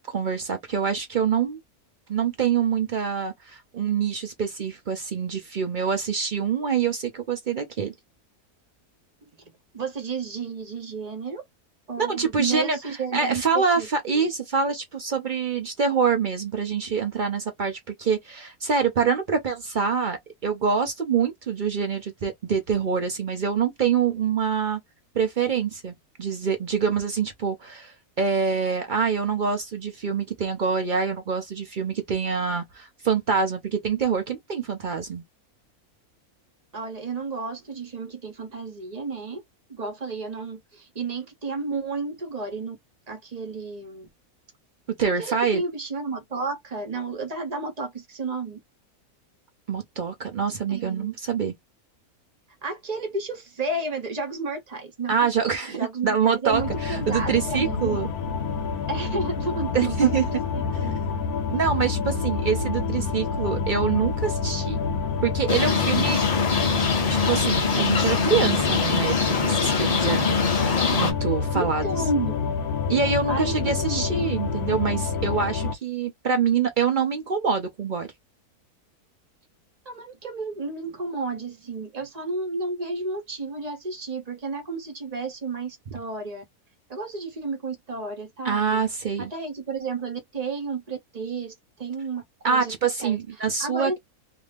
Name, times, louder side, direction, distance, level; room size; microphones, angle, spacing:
voice 1, 0.1-1.6 2.1-7.9 12.0-12.8 13.1-24.8 25.1-35.2 45.0-45.6 49.7-51.5 55.1-58.1 59.7-60.2 60.7-60.9 61.5-64.8 65.2-66.2 66.7-71.9 72.9-78.1 88.4-89.3 92.4-94.0, right 6 dB, 55° right, 0.5 m, -25 dB
voice 2, 9.4-11.4 11.9-13.9 14.1-14.2 36.7-39.4 39.7-42.8 43.1-44.1 45.2-48.6 50.7-51.1 52.6-55.3 55.7-58.0 58.9-60.4 60.8-60.9 71.5-72.5 73.3-74.0 79.8-86.4 86.9-88.8 89.2-92.7 93.0-93.2 93.6-94.0, right 3 dB, 30° right, 0.9 m, -32 dB
sound 1, 56.5-75.8, left 5 dB, 80° left, 1.1 m, -28 dB
sound 2, 65.5-71.1, left 4 dB, 45° left, 0.5 m, -23 dB
2.7 x 2.4 x 3.2 m
omnidirectional pair, 1.6 m